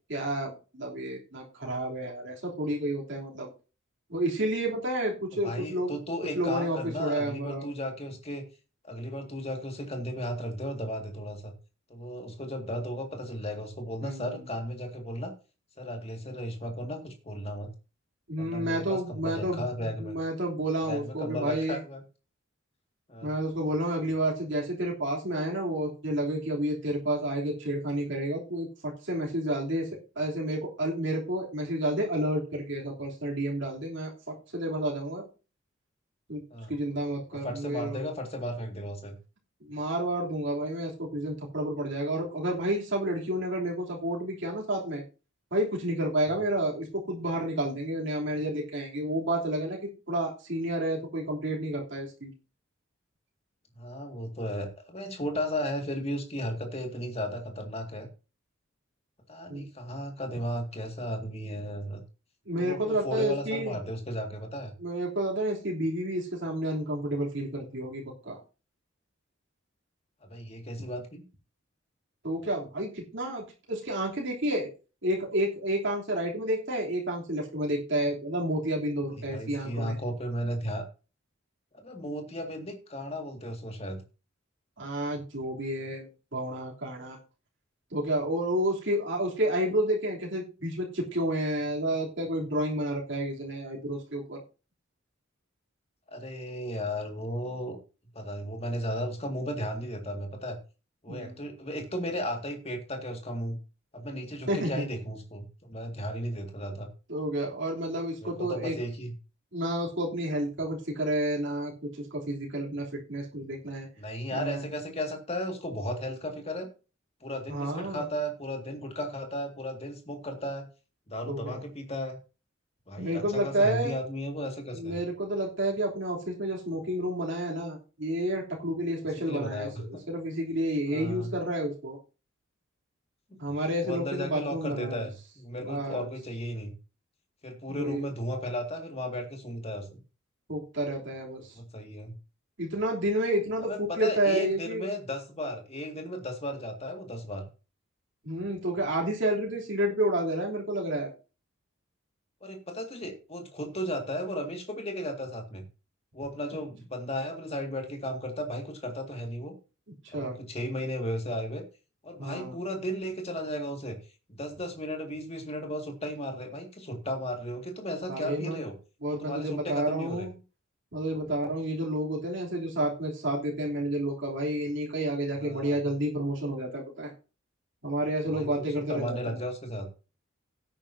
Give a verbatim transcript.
क्या मतलब ये इतना खराब है यार, ऐसा थोड़ी कोई होता है मतलब। वो इसीलिए पता है कुछ तो कुछ भाई तो लोग तो कुछ एक लोगों ने काम ऑफिस करना, छोड़ा है अगली बार हमारा। तू जाके उसके अगली बार तू जाके उसके कंधे पे हाथ रख दे और दबा दे थोड़ा सा। तो वो उसको जब दर्द होगा पता चल जाएगा, उसको बोलना सर, हम्म। कान में जाके बोलना, सर अगले से रेशमा को ना कुछ बोलना मत, वरना हम्म, मैं मेरे तो पास मैं कंबल तो रखा है बैग में, मैं तो बोला हूँ बैग में उसको कि कंबल भाई, रखा है मैं। मैं हाँ। तो उसको बोल रहा हूँ अगली बार से जैसे तेरे पास में आए ना, वो तुझे लगे कि अब ये तेरे पास आएगा छेड़खानी करेगा, तो एक फट से मैसेज डाल दे ऐसे, ऐसे मेरे को अल, मेरे को मैसेज डाल दे अलर्ट करके, ऐसा पर्सनल डीएम डाल दे, मैं फट से तेरे पास आ जाऊंगा। तू उसकी हाँ चिंता मत और कर फट से मुझे। मार देगा, फट से बाहर फेंक देगा उसे। मार वार दूंगा भाई मैं इसको, किसी दिन थप्पड़ पर पड़ जाएगा। और अगर भाई सब लड़कियों ने अगर मेरे को सपोर्ट भी किया ना साथ में, भाई कुछ नहीं कर पाएगा हाँ। मेरा, इसको खुद बाहर निकाल देंगे, नया मैनेजर लेके आएंगे। वो बात अलग है ना कि थोड़ा सीनियर है तो कोई कंप्लेंट नहीं करता है इसकी। हाँ वो तो है, अबे छोटा सा है फिर भी उसकी हरकतें इतनी ज्यादा खतरनाक है। पता नहीं कहाँ का दिमाग, कैसा आदमी है। मेरे तोड़ को तो फोड़ लगता फोड़े है वाला इसकी सर मार दे उसके जाके, पता है। मेरे को लगता है ना इसकी बीवी भी इसके सामने अनकंफर्टेबल फील करती होगी पक्का। अबे ये कैसी बात हुई। तो क्या भाई, कितना उसकी आंखें देखिए, एक एक एक आंख से राइट में देखता है, एक आंख से लेफ्ट में देखता है, मतलब मोतियाबिंद हो नहीं रखा है भाई इसकी इसकी आंखों में। आंखों पे मैंने ध्यान, अबे मोतियाबिंद नहीं, काड़ा बोलते हैं उसको शायद। आ जो भी है, बौना काना। तो क्या, और वो उसकी आ, उसके आईब्रोज देखे हैं कैसे बीच में चिपके हुए हैं, ऐसा लगता है कोई ड्राइंग बना रखा है किसी ने आईब्रोज के ऊपर। अरे यार वो पता नहीं, वो मैंने ज्यादा उसका मुंह पे ध्यान नहीं देता मैं, पता है। वो एक तो वो एक तो मेरे आता ही पेट तक है उसका मुंह। अब मैं नीचे झुक के क्या ही देखूं उसको, तो मैं ध्यान ही नहीं देता ज्यादा। तो क्या, और मतलब इसको मेरे को तो तो बस एक, एक ही। ना उसको अपनी हेल्थ का कुछ फिक्र है ना कुछ, उसका फिजिकल अपना फिटनेस कुछ देखना है। नहीं यार मैं ऐसे कैसे कह सकता है, उसको बहुत हेल्थ का फिक्र है। पूरा दिन बिस्किट हाँ खाता है, पूरा दिन गुटखा खाता है, पूरा दिन स्मोक करता है, दारू तो दबा क्या, के पीता है। भाई मेरे को तो अच्छा लगता खासा है हेल्दी आदमी है वो, ऐसे कैसे। मेरे को तो लगता है कि अपने ऑफिस में जो स्मोकिंग रूम बनाया है ना, ये टकलू के लिए उसी स्पेशल के लिए बनाया बनाया है, होगा। सिर्फ इसी के लिए ये यूज हाँ। कर रहा है उसको। हमारे ऐसे वो लोग अंदर के तो जाके लॉक बाथरूम कर देता है, बनाए। मेरे को और कोई बस चाहिए ही नहीं। फिर पूरे रूम वही में धुआं फैलाता है, फिर वहां बैठ के सूंघता है उसे। फूकता रहता है बस। बहुत सही है। इतना दिन में इतना तो अबे फूक पता है, लेता है एक ये दिन कि, में दस बार, एक दिन में दस बार जाता है वो, दस बार। हम्म, तो क्या आधी सैलरी तो सिगरेट पे उड़ा दे रहा है मेरे को लग रहा है। और एक पता है तुझे, वो खुद तो जाता है, वो रमेश को भी लेके जाता है साथ में। वो अपना जो बंदा है अपने साइड बैठ के काम करता है, भाई कुछ करता तो है नहीं वो। अच्छा। अभी कुछ छह ही महीने हुए उसे आए हुए। और भाई हाँ। पूरा दिन लेके चला जाएगा उसे। दस दस मिनट, बीस बीस मिनट बाद सुट्टा ही मार रहे हैं भाई, कि सुट्टा मार रहे हो कि तुम ऐसा क्या भाई पी मैं रहे हो कि बहुत मैं तुम्हारे तुझे सुट्टे बता खत्म रहा नहीं हो हूँ, रहे। मैं तुझे बता रहा हूँ, ये जो लोग होते हैं ना ऐसे जो साथ में साथ देते हैं मैनेजर लोग का, भाई इन्हीं का ही आगे जाके बढ़िया हाँ। जल्दी प्रमोशन हो जाता है पता है। हमारे ऐसे लोग भाई तू बातें करते सुट्टा रह मारने जाते लग हैं। जा उसके साथ।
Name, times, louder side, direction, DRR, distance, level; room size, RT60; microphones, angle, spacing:
voice 1, 0.1-3.5 4.1-5.9 6.3-7.7 14.0-14.4 18.3-21.8 23.2-29.9 30.1-35.2 36.3-36.4 36.7-38.1 39.6-45.0 45.5-49.8 50.1-52.3 59.5-59.6 62.5-63.8 64.8-68.4 72.2-74.7 75.0-80.0 84.8-87.2 87.9-94.4 101.1-101.4 104.5-104.8 107.1-108.7 109.5-113.9 114.3-114.7 117.5-118.1 121.3-121.6 123.0-124.0 124.7-132.0 133.3-135.1 135.6-136.1 137.7-138.1 140.5-141.5 142.6-144.8 148.2-151.1 160.1-160.4 162.2-162.5 168.1-168.6 169.0-170.3 170.9-177.1 177.8-179.4, right 1 dB, 65° right, -2 dB, 3.2 m, -30 dB
voice 2, 5.4-8.4 8.8-11.5 11.9-15.3 15.8-17.7 18.4-20.2 20.9-22.0 23.1-23.3 36.5-36.8 37.3-39.2 46.3-46.4 53.7-58.1 59.3-62.0 62.6-64.8 70.3-71.2 79.2-80.8 81.8-84.0 96.1-97.8 98.1-100.6 101.0-103.6 103.9-106.9 108.2-109.1 114.0-116.7 117.2-120.6 121.1-122.2 122.9-125.0 129.3-130.0 130.9-131.3 133.8-136.7 137.4-140.0 141.6-142.1 143.6-147.4 152.4-155.7 156.1-159.5 160.1-161.6 162.0-164.0 164.3-168.7 169.2-170.3 175.4-175.8 178.3-179.9, equal, 30° left, 4 dB, 2.1 m, -35 dB
16.0 x 8.9 x 2.8 m, 0.33 s
head